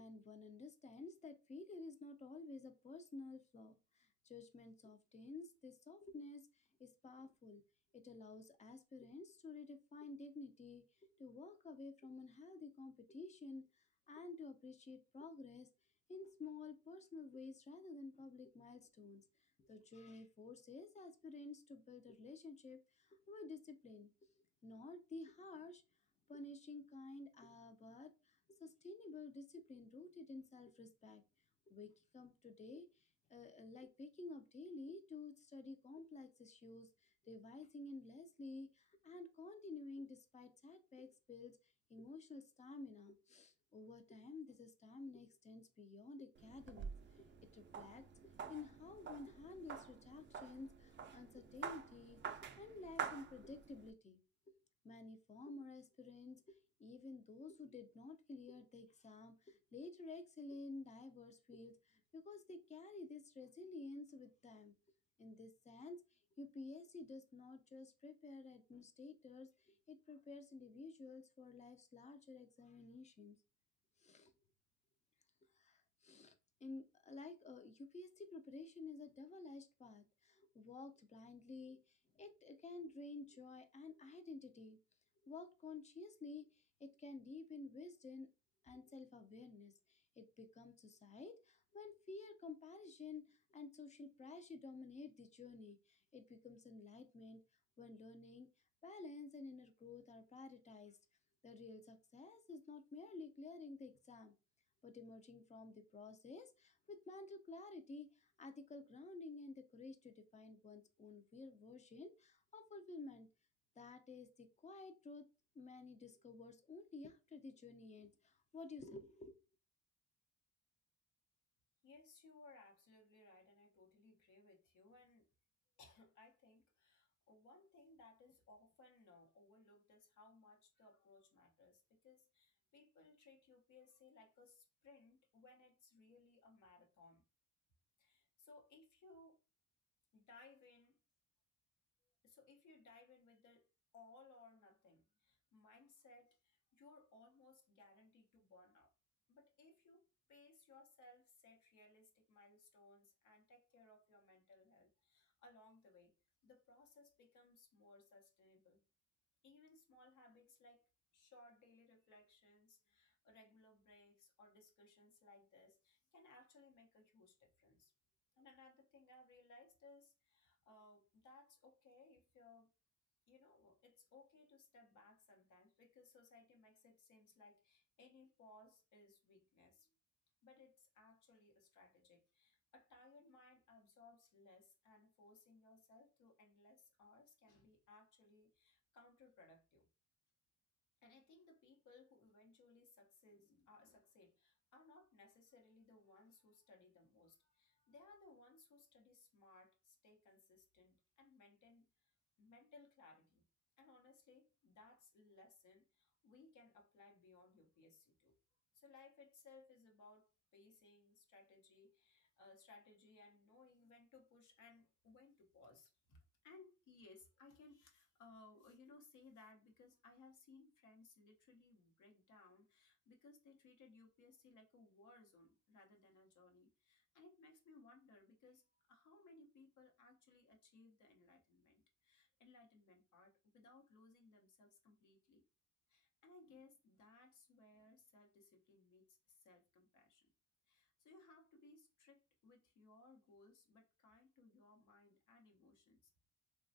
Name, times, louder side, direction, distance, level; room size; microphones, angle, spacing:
voice 1, 0.0-7.6 8.0-10.8 11.1-15.7 16.1-19.2 19.6-24.1 24.6-25.8 26.3-31.2 31.7-41.6 41.9-47.2 47.5-54.2 54.8-64.7 65.2-73.4 74.0-74.3 75.5-76.3 76.6-84.8 85.2-88.3 88.6-97.4 97.8-98.5 98.8-101.0 101.4-104.3 104.8-113.3 113.8-115.2 115.6-119.4, left 3 dB, 25° left, 0.5 m, -53 dB
sound 1, 46.3-53.9, right 6 dB, 40° right, 0.4 m, -49 dB
voice 2, 121.8-125.3 125.8-137.2 138.0-139.4 140.1-141.0 142.2-143.7 143.9-148.9 149.3-156.1 156.4-158.8 159.4-167.9 168.4-172.7 173.3-179.9 180.4-189.9 191.0-202.1 202.4-203.4 203.8-208.4 208.7-235.4 235.9-240.3 240.7-246.3, left 3 dB, 75° left, 0.9 m, -65 dB
3.1 x 2.3 x 2.6 m
cardioid pair, 90°, 30 cm